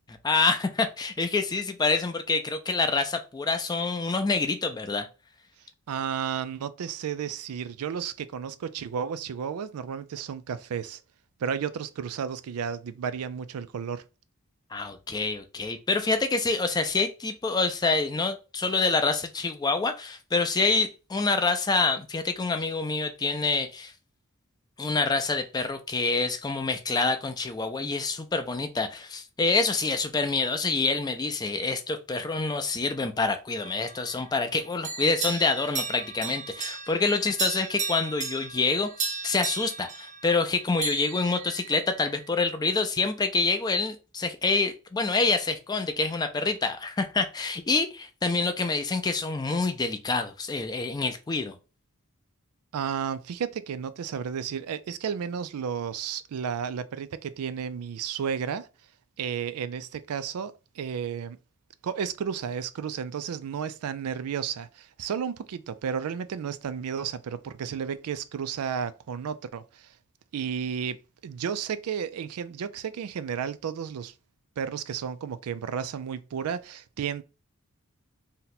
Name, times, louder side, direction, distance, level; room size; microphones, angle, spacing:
voice 1, 0.2-5.1 14.7-23.9 24.8-51.5, left 3 dB, 20° left, 0.4 m, -27 dB
voice 2, 5.9-11.0 11.4-14.0 52.7-58.7 59.2-61.4 61.8-69.9 70.3-74.1 74.6-77.2, right 7 dB, 80° right, 0.4 m, -32 dB
sound 1, 33.6-34.5 34.8-40.6 40.8-42.3, right 5 dB, 35° right, 0.6 m, -35 dB
2.8 x 2.1 x 3.9 m
head